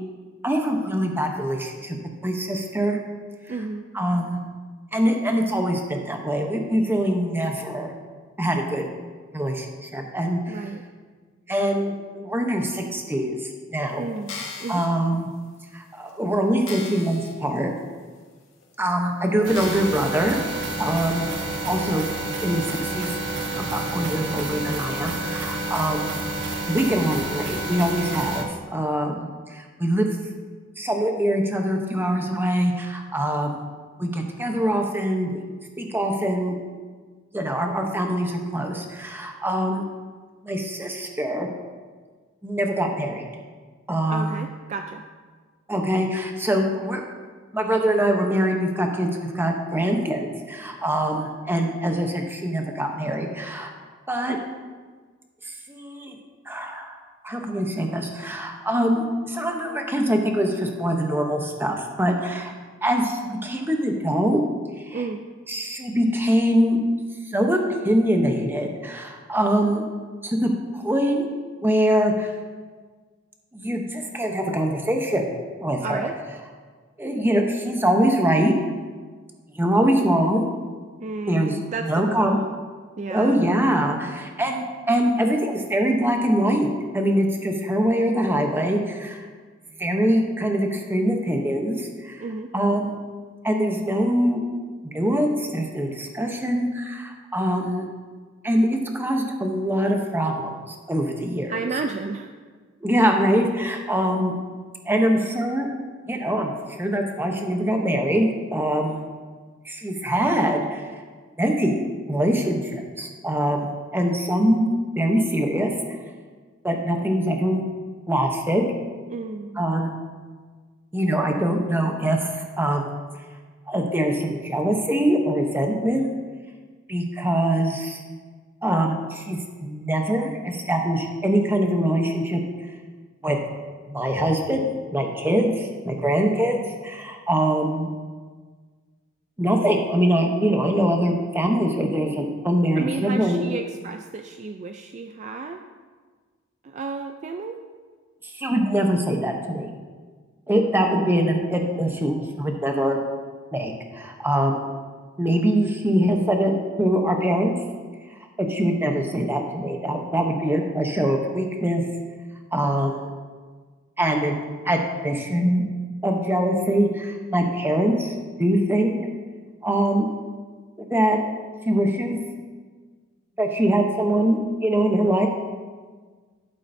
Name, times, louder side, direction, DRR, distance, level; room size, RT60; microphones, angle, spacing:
voice 1, 0.4-2.0 2.2-3.0 3.9-4.4 4.9-7.9 8.4-8.9 9.3-10.6 11.5-14.0 14.7-15.3 15.7-17.7 18.8-20.4 20.8-21.3 21.6-22.1 22.4-23.1 23.5-26.2 26.7-30.2 30.8-33.6 34.0-35.4 35.8-36.5 37.3-39.8 40.4-41.5 42.4-43.3 43.9-44.5 45.7-47.0 47.5-53.7 54.1-54.4 55.7-56.2 56.5-56.9 57.2-62.5 62.8-64.4 65.5-66.8 67.3-67.6 67.8-69.9 70.2-71.3 71.6-72.3 73.5-75.3 75.6-76.1 77.0-78.6 79.5-80.5 81.3-82.4 83.1-89.2 89.8-92.2 92.5-93.0 93.4-94.4 94.8-97.9 98.4-101.5 102.8-104.3 104.9-105.7 106.1-106.5 106.8-109.0 109.7-110.8 111.4-114.7 115.0-115.7 116.6-117.6 118.1-118.7 119.6-120.0 120.9-122.9 123.7-126.1 126.9-128.0 128.6-132.4 133.2-133.4 133.9-137.9 139.4-143.4 148.3-149.7 150.5-153.0 153.5-154.7 155.2-156.5 156.8-157.5 158.4-161.8 162.5-163.1 164.0-164.4 164.6-165.6 166.0-168.1 168.4-169.0 169.6-170.1 170.8-171.2 171.7-172.2 173.4-175.3, right 1 dB, 10° right, 2 dB, 0.8 m, -23 dB
voice 2, 3.5-3.9 10.5-10.8 14.0-14.3 14.6-14.8 44.1-45.0 64.9-65.2 75.8-76.2 81.0-82.5 83.0-83.4 92.2-92.5 101.5-102.3 119.1-119.6 140.5-140.8 142.8-145.6 146.6-147.6 150.8-151.0, right 4 dB, 35° right, 5 dB, 0.3 m, -32 dB
sound 1, 14.2-14.9 15.5-15.6 16.1-16.2 16.6-17.3 17.8-17.9 18.6-18.7 19.5-20.2 20.8-20.9, left 5 dB, 70° left, 1.7 m, -37 dB
sound 2, 19.4-28.4, right 2 dB, 60° right, 1.1 m, -29 dB
11.0 x 8.4 x 2.7 m, 1.5 s
head